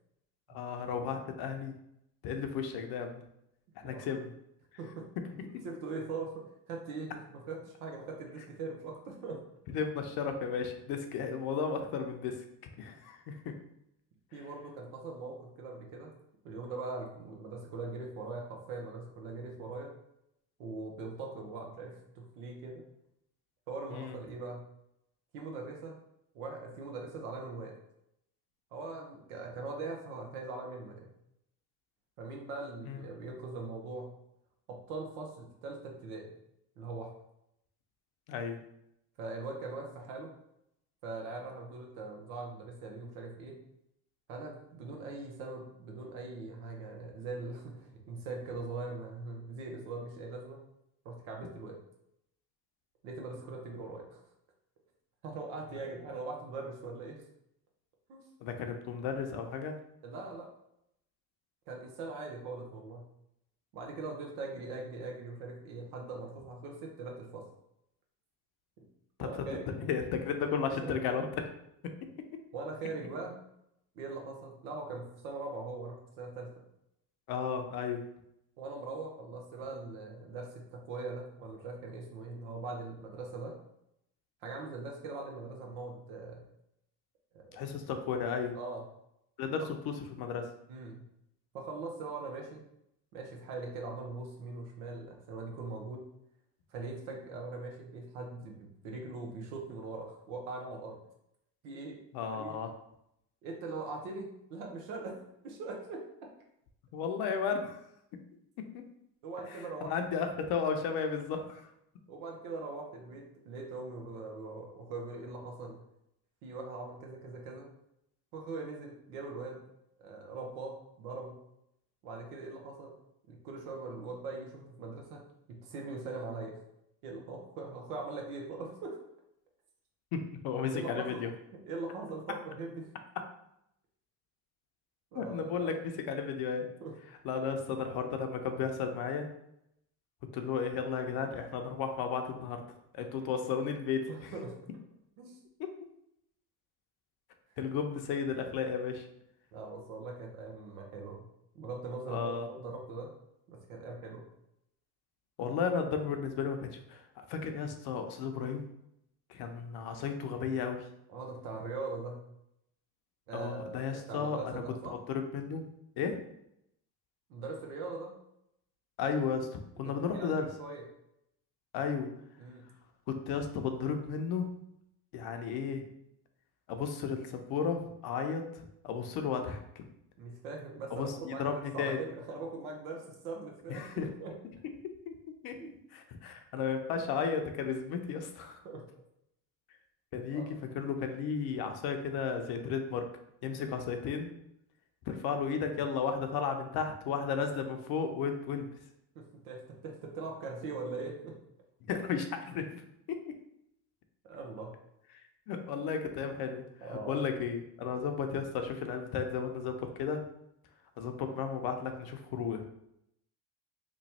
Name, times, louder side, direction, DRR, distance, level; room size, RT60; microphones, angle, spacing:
voice 1, 0.5-1.7 2.2-3.2 3.8-4.3 5.5-5.7 9.7-12.4 12.8-13.4 23.9-24.2 32.9-33.0 38.3-38.6 58.4-59.7 69.2-71.4 72.3-72.4 77.3-78.0 87.5-88.5 89.4-90.5 102.1-102.7 106.9-107.8 108.7-108.8 109.8-111.6 130.1-131.3 135.1-136.7 137.2-139.3 140.3-142.6 142.9-144.3 145.6-145.7 147.6-149.1 152.1-152.5 155.4-158.6 159.3-160.8 163.3-165.6 166.0-166.2 169.0-170.5 171.7-172.1 173.1-174.5 175.1-175.9 176.7-179.9 180.9-182.0 183.7-184.1 184.6-184.7 185.1-185.2 185.4-185.6 185.9-188.6 190.1-193.1 193.4-194.3 195.1-198.7 201.9-202.7 203.3-203.4 205.5-206.6 206.9-210.2 211.0-212.6, left 6 dB, 65° left, 5 dB, 0.7 m, -34 dB
voice 2, 5.6-9.4 14.3-16.1 16.4-19.9 20.6-22.8 23.7-24.6 25.3-26.0 26.3-27.7 28.7-31.1 32.2-34.1 34.7-36.3 36.8-37.1 39.2-40.3 41.0-43.6 44.3-50.6 51.0-51.8 53.0-54.2 55.2-57.2 58.1-58.2 60.0-60.5 61.7-63.1 63.7-67.4 68.8-68.9 69.2-69.7 70.7-70.9 72.5-73.3 74.0-76.5 78.6-83.6 84.4-86.4 87.3-87.6 88.5-88.8 90.7-91.0 91.5-92.6 93.1-96.1 96.7-101.0 101.6-102.0 102.3-102.6 103.4-106.0 109.2-109.9 112.1-115.8 116.4-117.7 118.3-119.6 120.0-121.4 122.0-122.9 123.3-125.2 125.5-126.6 127.0-129.0 130.7-131.2 131.7-132.9 135.1-135.7 136.8-136.9 143.2-143.4 144.1-144.6 145.2-145.4 149.5-151.3 151.5-153.1 153.5-154.3 161.1-162.2 163.3-165.0 167.3-168.1 169.8-170.8 172.4-172.7 180.2-184.3 185.6-185.8 188.6-188.8 190.3-190.5 193.5-193.8 199.1-201.3 204.3-204.7 206.8-207.2, right 3 dB, 90° right, 0 dB, 0.9 m, -41 dB
3.1 x 2.3 x 4.1 m, 0.77 s
supercardioid pair, 95°, 40 cm